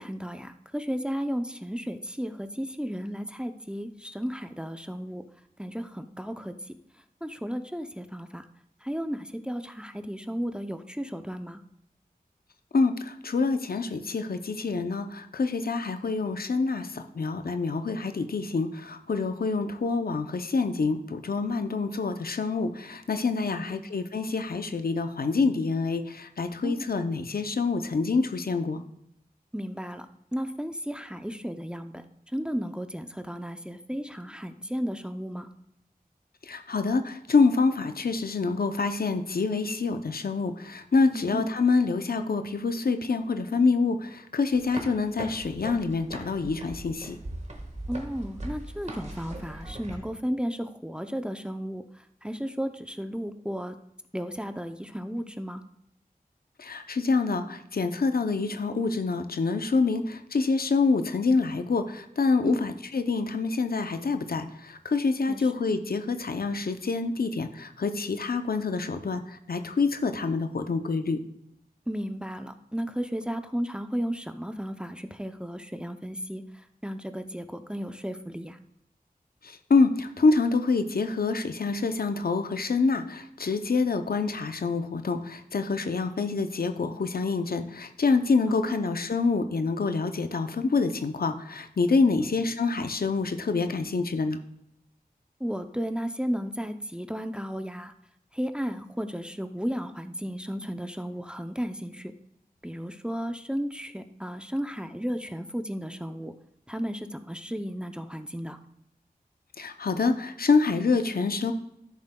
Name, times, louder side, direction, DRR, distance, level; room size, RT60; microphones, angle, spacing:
voice 1, 0.0-5.2 5.6-6.6 7.2-8.5 8.8-11.6 23.5-23.8 26.6-26.9 29.5-30.1 30.3-32.0 32.3-35.5 41.1-41.4 47.9-53.8 54.1-55.6 62.4-62.6 65.3-65.5 71.9-78.6 88.5-88.7 92.0-92.1 95.4-97.9 98.3-102.1 102.6-106.3 106.7-108.6, equal, 5° right, 8 dB, 0.5 m, -34 dB
voice 2, 12.7-28.8 36.4-47.2 56.6-71.2 79.4-94.4 109.6-111.5, left 4 dB, 75° left, 8 dB, 0.6 m, -26 dB
sound 1, 44.5-50.0, right 1 dB, 45° right, 1.5 m, -39 dB
13.0 x 7.2 x 2.2 m, 0.76 s
wide cardioid pair, 65°, 16 cm